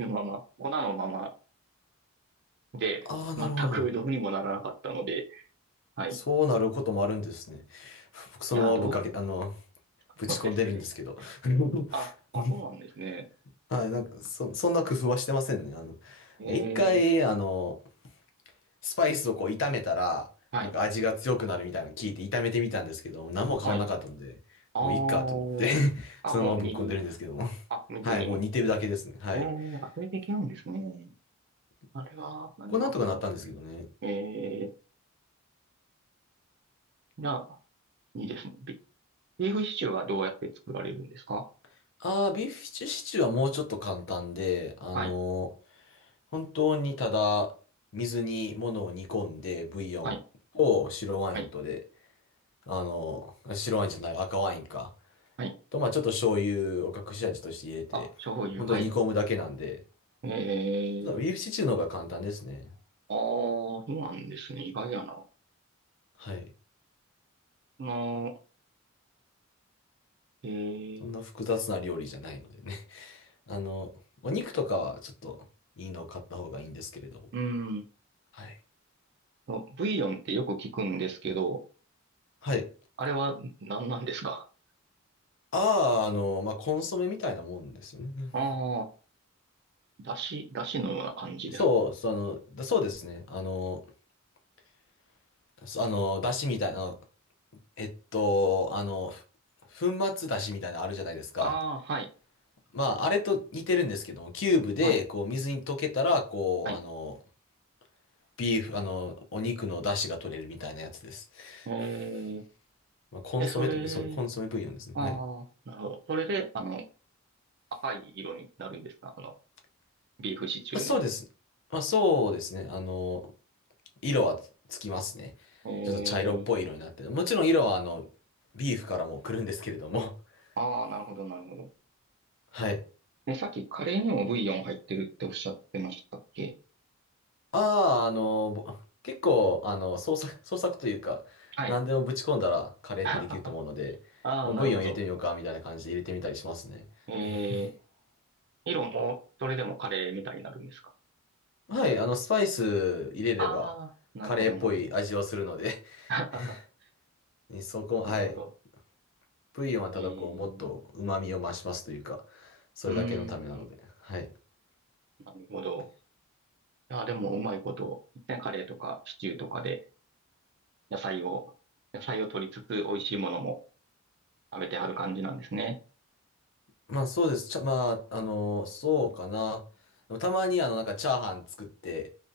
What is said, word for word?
のまま、粉のままで、ああ、なるほど。全くどうにもならなかったので、はい。そうなることもあるんですね。僕そいや、どう、のままぶっかけ、あの、ぶち込んでるんですけど。あ、あ、そうなんですね。はい、なんか、そ、そんな工夫はしてませんね。あの、一え回、あの、スパイスをこう炒めたら、ー、はい、なんか味が強くなるみたいなの聞いて炒めてみたんですけど、何も変わらなはい。かったんで、あもういいかと思って、ー、あ、そのままぶっ込んでもうに、るんですけども。あ、無事はい、もうに。似てるだけですね。はうい。ーん、あ、それできるんですね。あれは、何これなんとかなったんですけどね。えー、じゃあ、いいですね。ビ、ビーフシチューはどうやって作られるんですか？ああ、ビーフシチューシチューはもうちょっと簡単で、あはい、の、本当にただ、水に物を煮込んで、ブイヨンはい、と白ワインはい、とで、あの、白ワインじゃない、赤ワインか。はい。と、まあちょっと醤油を隠し味として入れあ、て、醤油、本当に煮はい。込むだけなんで、ビーフえー、シチューの方が簡単ですね。ああ、そうなんですね。意外やな。はい。あの、えー、そんな複雑な料理じゃないのでね。あの、お肉とかはちょっといいのを買った方がいいんですけれど。うん、はい。ブイヨンってよく聞くんですけど、はい。あれは何なんですか？ああ、あの、まあ、コンソメみたいなもんですよね。ああー、だし、だしのような感じですか？そう、その、だそうですね。あの、そあの、だしみたいな、えっと、あの、ふ粉末だしみたいなのあるじゃないですか。ああー、はい、まあ、あれと似てるんですけども、キューブで、はい、こう、水に溶けたら、こう、あはい。の、ビーフ、あの、お肉の出汁が取れるみたいなやつです。えー、まあ、コンで、そソメと、そう、コれ、ンソメブイヨンですね。はい。ああ、なるほど。それで、あの、赤い色になるんですか？あの、ビーフシチあ、ューの。そうです。まあ、そうですね。あの、色はつきますね。えちょっと茶色っー、ぽい色になってる。もちろん色は、あの、ビーフからも来るんですけれども。ああ、なるほど、なるほど。はい。で、さっきカレーにもブイヨン入ってるっておっしゃってましたっけ？ああ、あの、ぼ結構、あの、創作、創作というか、はい。何でもぶち込んだらカレーってできると思うので、ああ、もうブイヨン入れてみなるほど。ようか、みたいな感じで入れてみたりしますね。えー、色も、それでもカレーみたいになるんですか？はい、あの、スパイス入れれば、ああー、なるほど、カレーっぽなるほど。い味をするので、そこ、なるはい。ほど。ブイヨンはえただこう、もっー、と旨味を増しますというか、そうれだけのためなのん、で、はい。なるほど。いや、でもうまいこと、ね、カレーとかシチューとかで野菜を、野菜を取りつつ美味しいものも食べてある感じなんですね。まあそうです。ちゃ、まあ、あの、そうかな。でもたまにあの、なんかチャーハン作って、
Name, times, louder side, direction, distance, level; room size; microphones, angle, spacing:
voice 1, 0.0-1.3 2.7-3.1 3.4-5.4 6.0-6.2 8.5-9.1 10.3-10.8 11.9-12.1 12.3-13.3 16.4-17.0 20.5-20.8 23.6-23.8 24.7-25.7 26.2-27.0 27.7-28.4 29.3-31.1 31.9-32.9 33.4-33.5 34.0-34.7 37.2-37.4 38.1-38.7 39.4-41.5 44.9-45.1 50.0-50.2 51.3-51.5 55.4-55.5 57.9-58.9 60.2-61.2 63.1-65.2 67.8-68.3 70.4-71.2 77.3-77.8 79.5-81.6 83.0-84.4 88.3-88.9 90.0-91.6 101.4-102.1 104.8-105.0 106.7-106.8 111.7-112.4 113.4-114.2 114.9-116.9 117.8-119.3 120.2-121.0 125.6-126.5 130.6-131.7 133.3-136.0 136.3-136.5 141.6-141.8 143.0-143.2 144.2-144.9 147.1-147.7 148.7-150.8 153.4-153.9 154.1-154.7 156.1-156.6 158.1-158.5 159.9-160.7 162.8-163.7 165.3-165.9 166.9-168.0 168.3-169.8 170.9-171.5 171.9-173.6 174.5-175.7, right 3 dB, 50° right, 0.4 m, -33 dB
voice 2, 3.1-3.8 6.1-9.5 10.2-12.1 12.3-12.6 13.7-17.8 18.8-20.3 20.6-24.3 24.8-27.6 28.0-29.4 32.7-33.9 42.0-45.5 46.3-47.5 47.9-50.1 50.5-51.8 52.7-54.9 55.7-58.1 58.6-59.8 61.0-62.7 66.2-66.5 71.0-73.9 74.2-75.4 75.8-77.3 78.3-78.5 82.4-82.7 85.5-88.3 91.6-93.8 95.6-97.0 97.8-99.2 99.7-101.5 102.7-107.1 108.4-111.7 113.1-115.2 120.7-121.2 121.7-123.3 124.0-124.4 124.7-125.3 125.8-128.1 128.5-130.1 132.5-132.8 137.5-138.8 139.0-141.2 141.7-143.9 144.4-146.8 147.5-147.6 151.7-153.7 154.2-156.1 156.4-156.5 157.5-158.4 159.5-163.7 164.0-164.3 176.9-179.6 180.1-182.1, left 3 dB, 60° left, 0.5 m, -30 dB
2.6 x 2.1 x 2.5 m
head